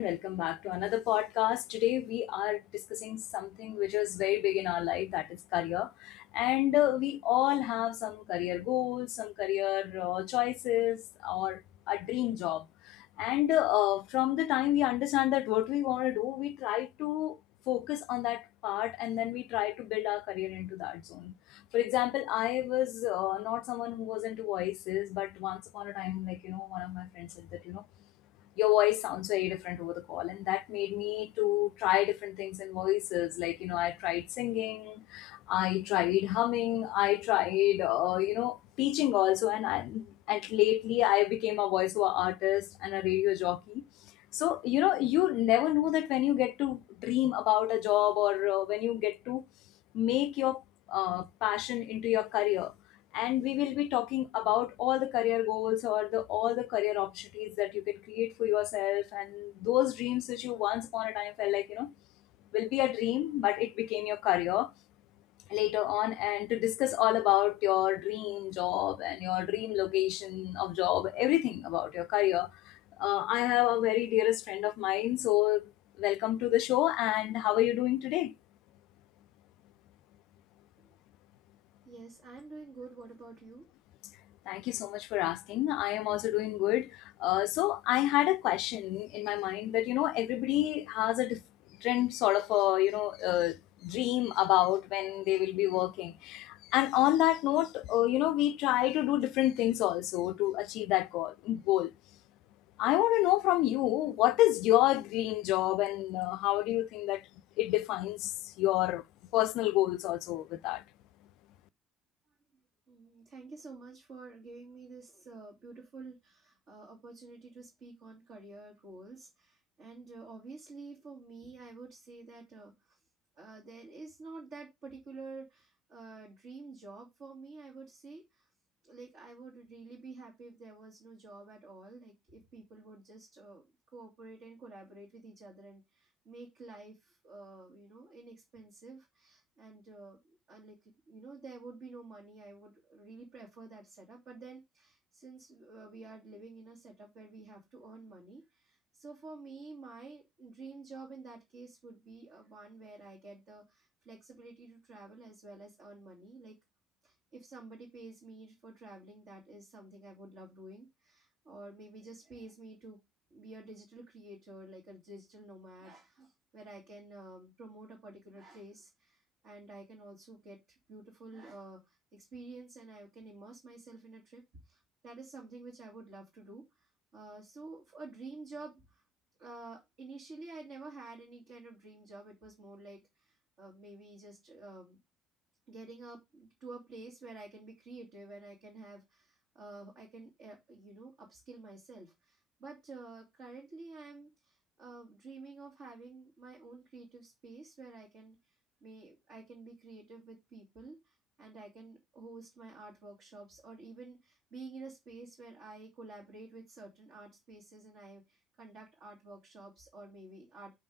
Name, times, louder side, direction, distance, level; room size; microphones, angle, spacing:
voice 1, 0.0-11.6 11.9-17.4 17.7-27.8 28.6-43.8 44.3-49.4 49.9-50.6 50.9-52.7 53.1-61.9 62.5-64.7 65.5-75.7 76.0-78.3 84.5-91.4 91.8-101.9 102.8-107.3 107.6-109.0 109.3-110.8, left 15 dB, 60° left, 0.4 m, -29 dB
voice 2, 81.8-83.7 112.9-123.0 123.4-128.5 128.8-133.6 133.9-156.5 157.0-163.0 163.3-179.0 179.4-185.0 185.7-198.6 198.8-210.7, right 3 dB, 55° right, 2.4 m, -50 dB
5.6 x 5.4 x 5.0 m
figure-of-eight pair, 55°, 0 cm